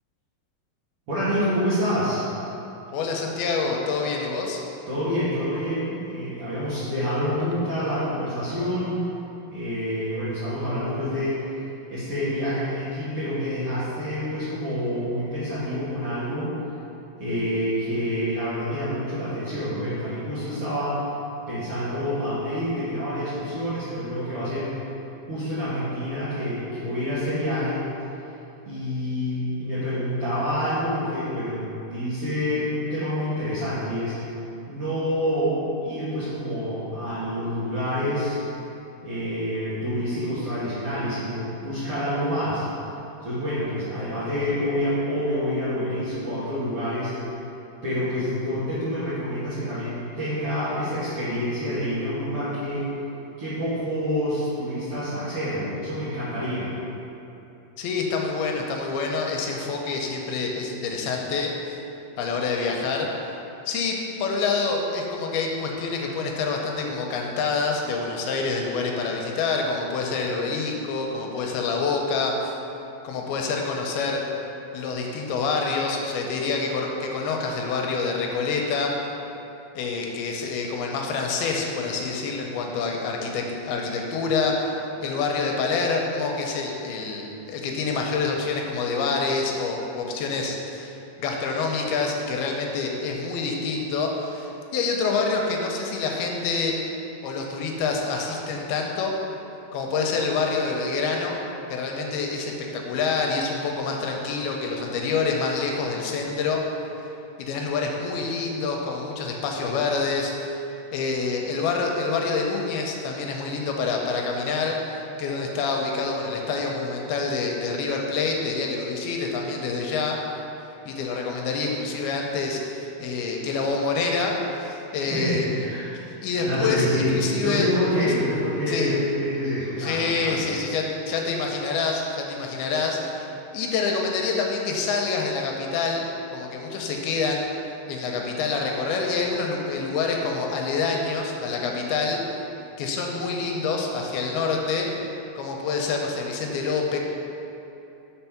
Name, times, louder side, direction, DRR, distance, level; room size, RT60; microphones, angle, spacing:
voice 1, 1.1-2.3 4.9-9.0 9.5-11.5 11.9-16.5 17.2-21.0 21.5-24.7 25.3-27.8 28.6-34.1 34.7-35.6 35.8-38.4 39.0-42.6 43.2-47.1 47.8-52.9 53.4-56.7 124.9-125.9 126.1-130.4, equal, 55° right, -13 dB, 1.6 m, -27 dB
voice 2, 2.9-4.6 57.8-61.8 62.2-63.1 63.7-72.5 73.0-74.2 74.7-78.9 79.8-84.8 85.0-96.7 97.2-99.1 99.7-101.4 101.7-106.6 107.4-110.6 110.9-120.2 120.9-125.5 125.9-127.7 127.9-128.1 128.7-129.0 129.8-136.1 136.3-137.5 137.9-142.2 142.8-144.9 145.4-147.0, left 4 dB, 85° left, 0 dB, 2.5 m, -27 dB
5.7 x 4.5 x 5.7 m, 2.9 s
omnidirectional pair, 4.4 m